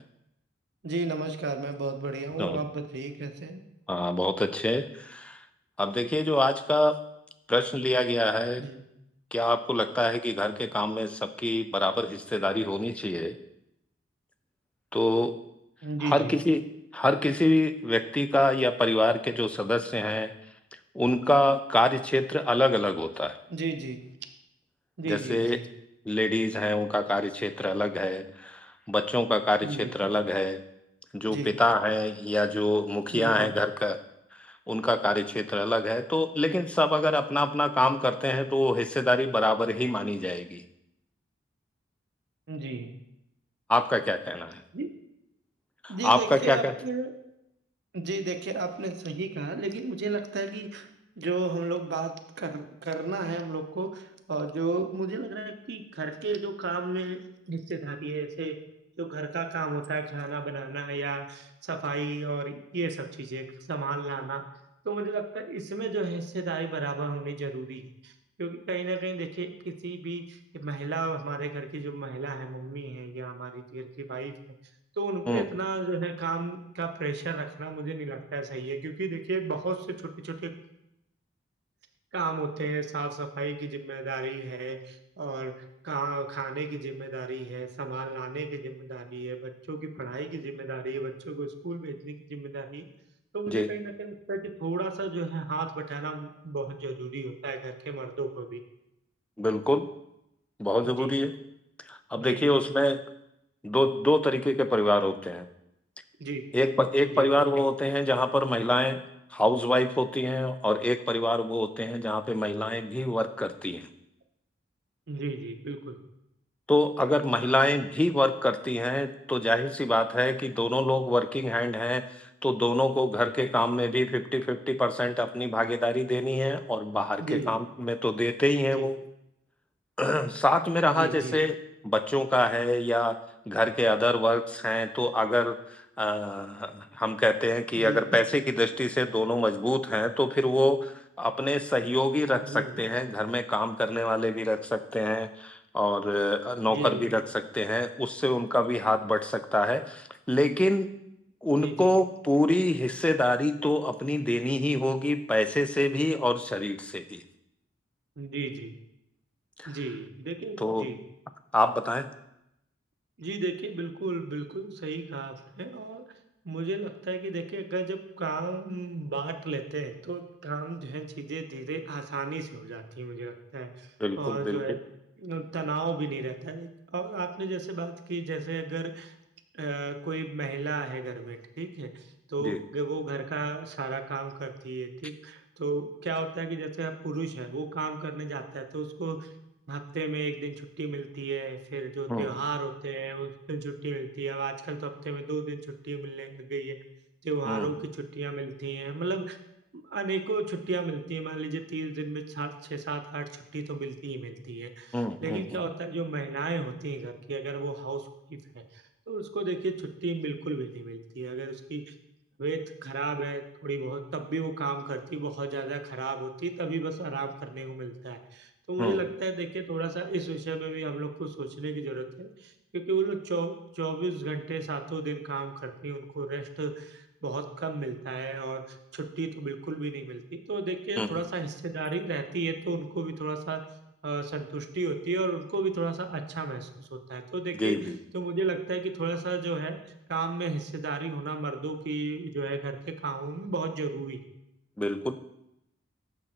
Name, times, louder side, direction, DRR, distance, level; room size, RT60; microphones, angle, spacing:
voice 1, 0.8-3.6 8.6-8.8 15.8-16.4 23.5-24.0 25.0-25.7 29.6-29.9 31.3-31.6 33.1-33.5 42.5-42.9 44.7-44.9 45.9-47.1 47.9-50.9 51.2-57.2 57.5-58.6 59.0-64.4 64.8-68.1 68.4-74.3 75.0-80.5 82.1-92.9 93.3-98.6 100.8-101.1 102.2-102.4 106.2-106.5 107.1-107.3 115.1-116.0 127.2-127.5 128.6-128.9 130.8-131.4 137.8-138.1 142.4-142.8 146.7-147.1 151.6-151.9 158.2-158.7 159.7-161.0 163.2-166.0 166.4-173.9 174.2-174.8 175.2-179.1 179.5-182.0 182.3-189.3 189.7-196.8 197.2-199.4 199.7-211.9 212.4-233.6 234.0-239.8 240.1-244.2, right 3 dB, 60° right, 7 dB, 0.6 m, -33 dB
voice 2, 3.9-5.4 5.8-7.0 7.5-8.7 9.3-13.4 14.9-15.4 16.0-16.6 16.9-20.3 20.9-23.4 25.1-25.6 26.1-28.6 28.9-30.6 31.1-34.0 34.7-40.6 43.7-44.6 45.8-46.7 75.3-75.4 93.5-93.7 99.4-99.9 100.6-101.3 101.9-103.0 103.6-105.5 106.5-109.0 109.3-113.9 116.7-129.0 130.0-131.5 131.8-133.2 133.5-140.9 141.2-150.9 151.4-157.2 159.6-159.8 160.6-160.9 161.5-162.1 174.0-174.6 182.5-182.6 192.1-192.3 197.5-197.7 204.9-205.4 218.8-219.0 231.0-231.1 237.6-238.0 244.8-245.2, left 1 dB, 5° left, 10 dB, 0.3 m, -26 dB
6.4 x 6.3 x 4.3 m, 0.83 s
head